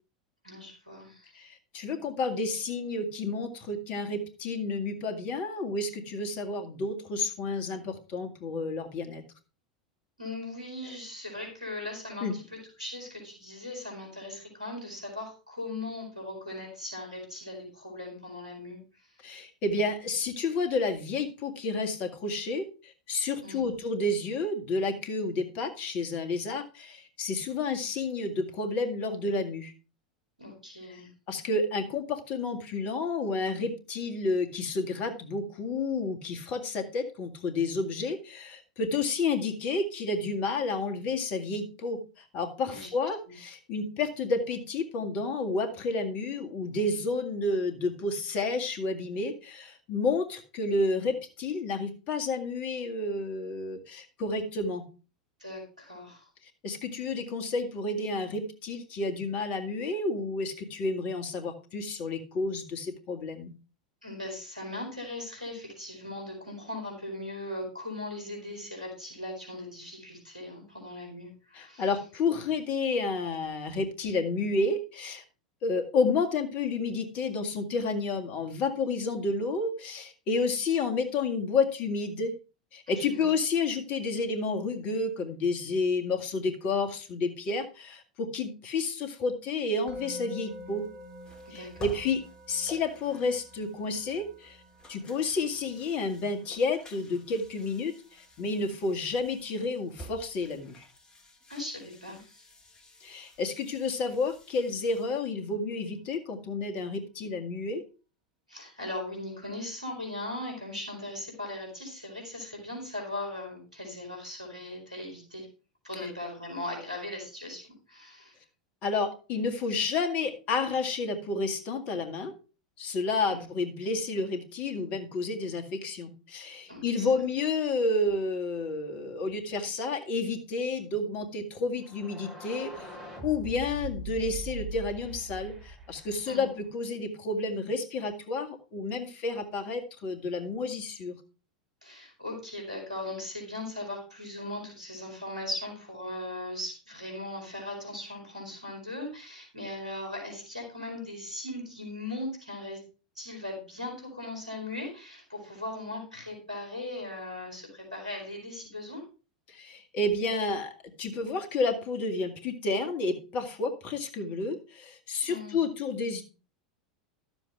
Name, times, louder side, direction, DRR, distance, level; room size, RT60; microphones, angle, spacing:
voice 1, 0.4-1.4 10.2-19.2 23.4-23.8 30.4-31.1 42.7-42.9 43.2-43.4 55.4-56.3 64.0-71.9 82.9-83.3 91.5-91.8 101.5-102.5 108.5-115.5 115.8-118.4 123.3-123.4 126.7-127.1 136.3-136.5 141.8-152.8 153.1-159.0 165.2-165.6, left 2 dB, 85° right, 0 dB, 4.5 m, -39 dB
voice 2, 1.3-9.2 12.2-12.4 19.2-29.7 30.9-54.9 56.6-63.5 71.5-75.2 75.6-82.3 82.7-90.9 91.5-92.2 92.5-94.6 94.9-100.9 103.0-107.8 118.8-122.3 122.8-133.0 133.2-141.2 159.5-166.2, left 3 dB, 40° left, 6 dB, 2.0 m, -30 dB
Musical instrument, 89.9-101.0, left 1 dB, 40° right, 4.1 m, -50 dB
sound 1, 90.5-105.2, equal, 20° left, 2.5 m, -52 dB
sound 2, 131.8-136.7, right 2 dB, 10° right, 6.7 m, -41 dB
12.5 x 7.2 x 4.7 m, 0.34 s
figure-of-eight pair, 85°, 4 cm